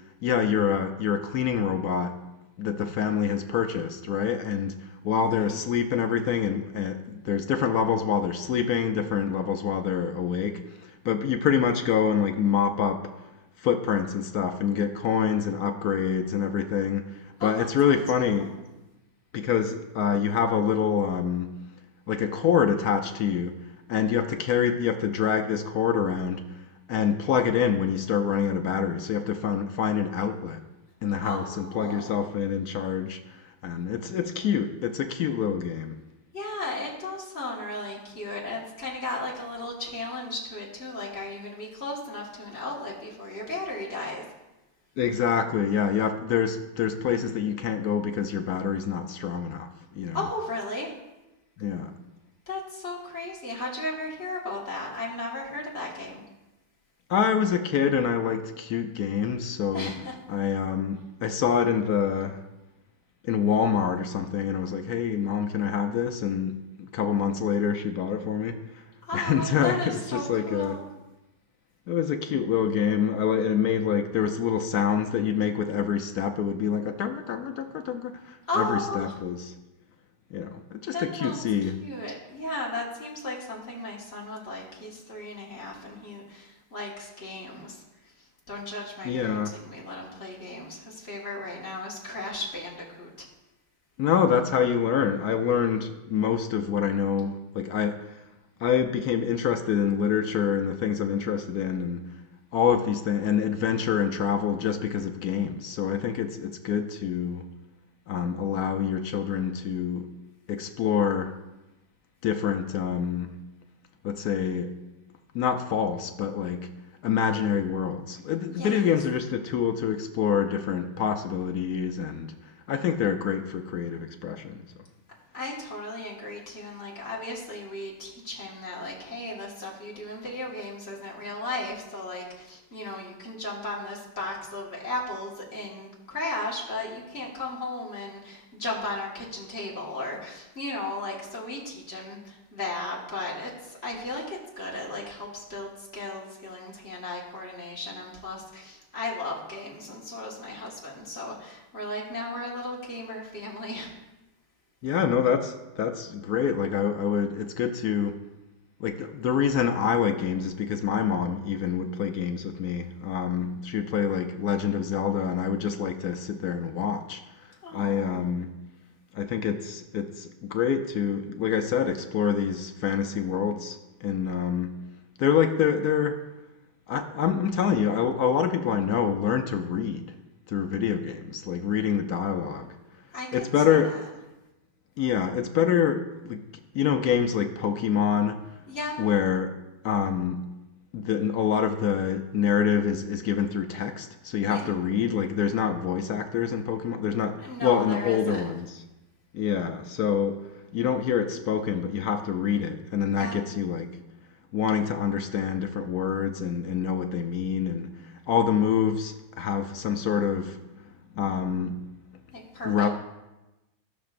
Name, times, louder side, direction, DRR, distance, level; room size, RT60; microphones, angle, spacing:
voice 1, 0.2-2.2 2.6-13.1 13.6-18.6 19.3-21.6 22.1-23.5 23.9-26.4 26.9-30.6 31.0-33.2 33.6-36.0 45.0-50.2 51.6-51.9 57.1-59.9 60.3-62.4 63.2-68.8 69.1-70.8 71.9-79.5 80.3-81.8 89.0-89.5 94.0-98.0 98.6-102.1 102.5-107.4 108.1-110.1 110.5-111.3 112.2-113.4 114.0-114.7 115.3-116.7 117.0-122.3 122.7-124.6 154.8-158.2 158.8-167.2 167.7-168.5 169.1-174.8 175.2-176.2 176.9-180.1 180.5-182.7 183.3-184.0 185.0-186.4 186.7-188.4 189.0-189.5 189.8-190.5 190.9-198.8 199.3-200.5 200.7-203.9 204.5-207.9 208.3-210.6 211.2-211.8 212.6-212.9, left 8 dB, 70° left, 5 dB, 0.9 m, -26 dB
voice 2, 5.2-5.6 17.4-18.5 31.2-32.2 36.3-44.2 50.1-50.9 52.5-56.2 59.7-60.1 69.1-70.8 78.5-79.2 80.9-81.5 81.8-87.8 88.5-93.3 118.6-118.9 125.3-153.9 167.6-168.2 183.1-184.0 188.7-189.0 194.5-194.7 197.4-198.5 203.1-203.4 212.3-212.9, left 2 dB, 35° left, -5 dB, 1.8 m, -35 dB
16.0 x 5.8 x 2.5 m, 1.0 s
omnidirectional pair, 2.2 m